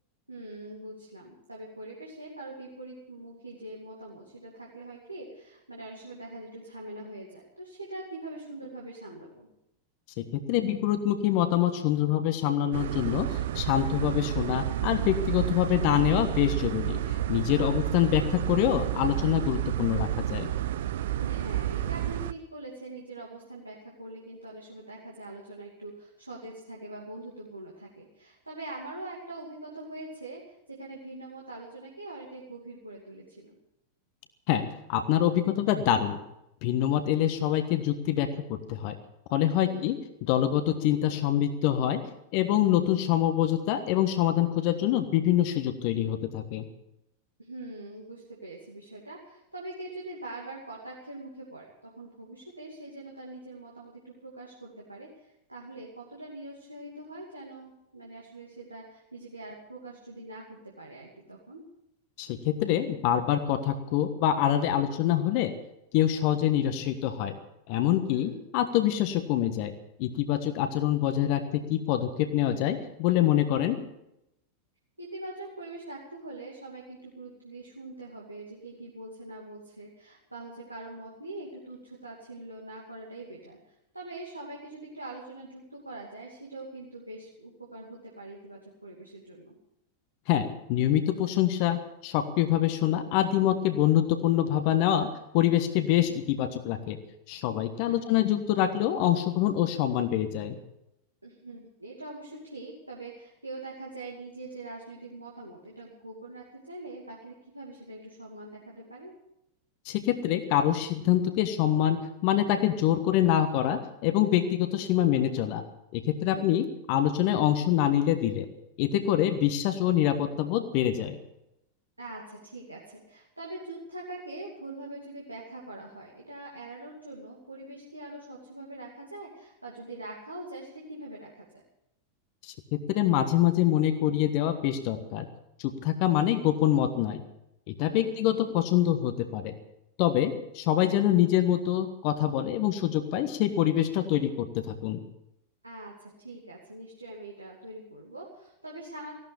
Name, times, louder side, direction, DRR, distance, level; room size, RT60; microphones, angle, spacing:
voice 1, 0.3-9.5 17.6-17.8 21.2-33.5 39.6-39.9 47.5-61.6 68.1-68.4 75.0-89.5 97.8-98.0 101.2-109.1 116.3-116.6 122.0-131.4 137.9-138.2 145.6-149.1, right 2 dB, 85° right, -3 dB, 2.6 m, -43 dB
voice 2, 10.2-20.5 34.5-36.2 36.6-39.0 39.3-40.0 40.3-42.0 42.3-46.6 62.2-65.5 65.9-67.3 67.7-69.7 70.0-71.4 71.7-73.8 90.3-95.1 95.3-97.0 97.3-100.6 109.8-115.6 115.9-118.5 118.8-121.2 132.4-135.3 135.6-137.2 137.7-139.5 140.0-145.0, left 11 dB, 45° left, 8 dB, 1.4 m, -25 dB
sound 1, 12.7-22.3, right 12 dB, 55° right, 0.5 m, -30 dB
16.5 x 12.5 x 7.0 m, 0.85 s
figure-of-eight pair, 90°, 0 cm